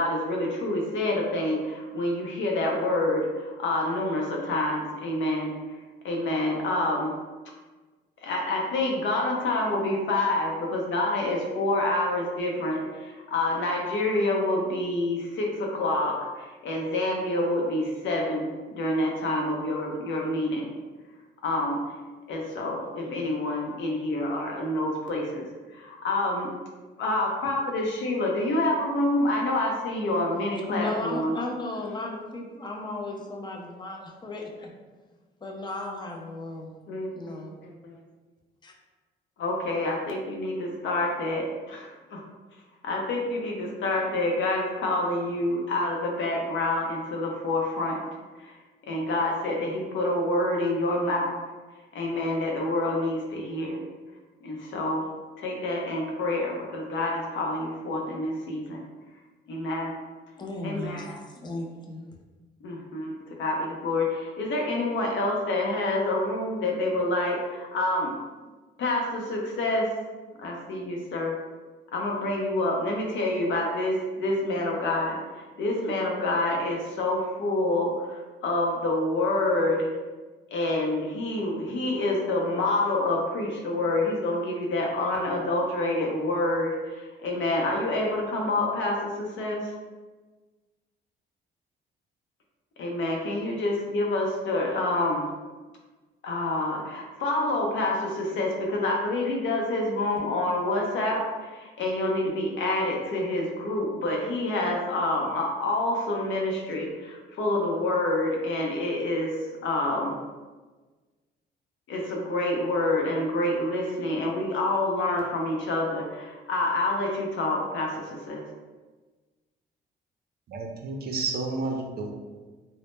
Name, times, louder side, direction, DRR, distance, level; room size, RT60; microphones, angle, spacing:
voice 1, 0.0-5.6 6.0-7.1 8.2-20.7 21.4-21.8 22.3-25.4 25.7-26.5 27.0-31.3 36.9-38.0 39.4-42.2 42.8-48.0 48.4-48.5 48.9-51.4 51.9-53.8 54.4-55.1 55.4-58.8 59.5-60.0 60.6-61.1 62.6-68.2 68.8-69.9 70.4-71.4 71.9-79.9 80.5-89.7 92.8-95.3 96.2-110.2 111.9-118.4, left 2 dB, 70° left, 0 dB, 0.5 m, -27 dB
voice 2, 30.7-34.7 35.4-36.7 37.1-37.5 38.6-38.7 60.4-62.0, left 2 dB, 20° left, 0 dB, 0.4 m, -35 dB
voice 3, 120.5-122.1, right 3 dB, 55° right, 2 dB, 0.4 m, -31 dB
2.0 x 2.0 x 3.0 m, 1.3 s
cardioid pair, 90°, 20 cm